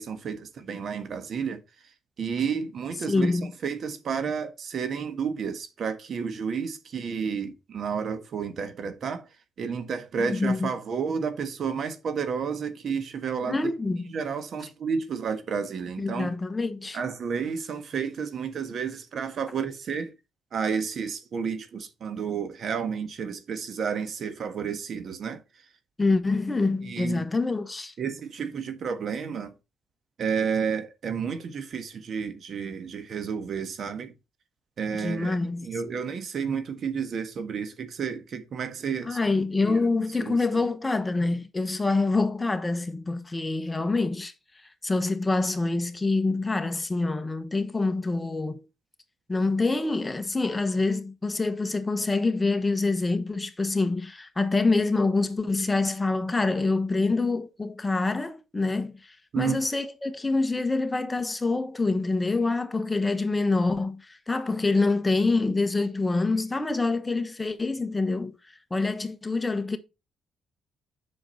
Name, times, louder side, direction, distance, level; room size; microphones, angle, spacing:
voice 1, 0.0-1.6 2.2-9.3 9.6-13.7 14.1-16.3 16.9-20.1 20.5-25.4 26.8-27.3 28.0-29.5 30.2-34.1 34.8-35.4 35.6-39.2 39.6-40.6 59.3-59.6, right 6 dB, 60° right, 1.4 m, -31 dB
voice 2, 3.1-3.5 10.2-10.7 13.5-14.1 16.0-17.0 26.0-27.9 35.0-35.7 39.0-44.3 44.8-48.6 49.3-59.0 59.4-68.3 68.7-69.8, left 3 dB, 20° left, 1.2 m, -26 dB
7.7 x 6.3 x 4.0 m
cardioid pair, 90°, 0 cm